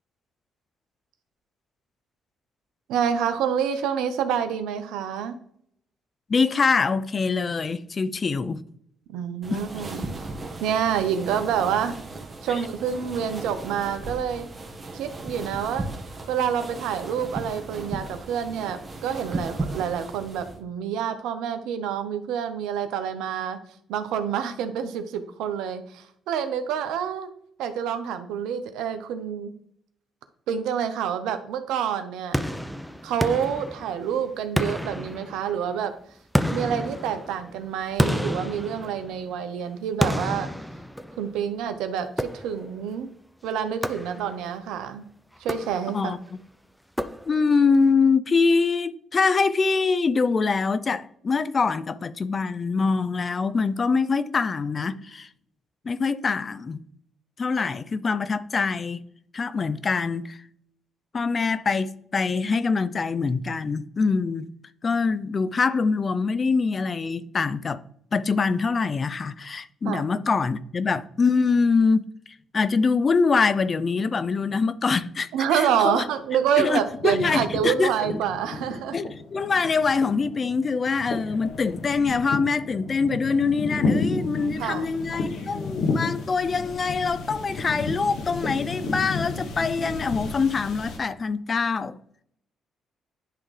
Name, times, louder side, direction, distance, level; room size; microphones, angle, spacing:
voice 1, 2.9-5.4 9.1-10.0 10.6-12.0 12.4-14.5 14.9-15.9 16.3-23.6 23.9-27.3 27.6-29.5 30.5-32.4 33.0-35.9 36.5-40.5 41.2-43.1 43.4-45.1 45.4-46.1 69.8-70.0 75.3-79.0 84.1-84.9, right 8 dB, 80° right, 0.7 m, -27 dB
voice 2, 6.3-8.6 9.5-9.6 12.5-12.6 45.9-46.2 47.3-55.3 55.8-56.8 57.4-59.0 59.3-60.4 61.1-64.5 64.8-67.8 68.1-72.1 72.5-76.0 76.6-77.9 78.9-92.0, left 4 dB, 45° left, 0.5 m, -24 dB
sound 1, 9.4-20.6, right 2 dB, 25° right, 1.6 m, -36 dB
sound 2, 32.3-34.1 34.6-35.7 36.3-39.4 40.0-41.4 42.2-42.8 43.8-44.5 45.4-46.1 47.0-47.6, equal, ahead, 0.6 m, -29 dB
sound 3, 75.9-76.5 76.7-91.0, left 3 dB, 75° left, 1.3 m, -32 dB
10.5 x 3.6 x 3.3 m
supercardioid pair, 55°, 0 cm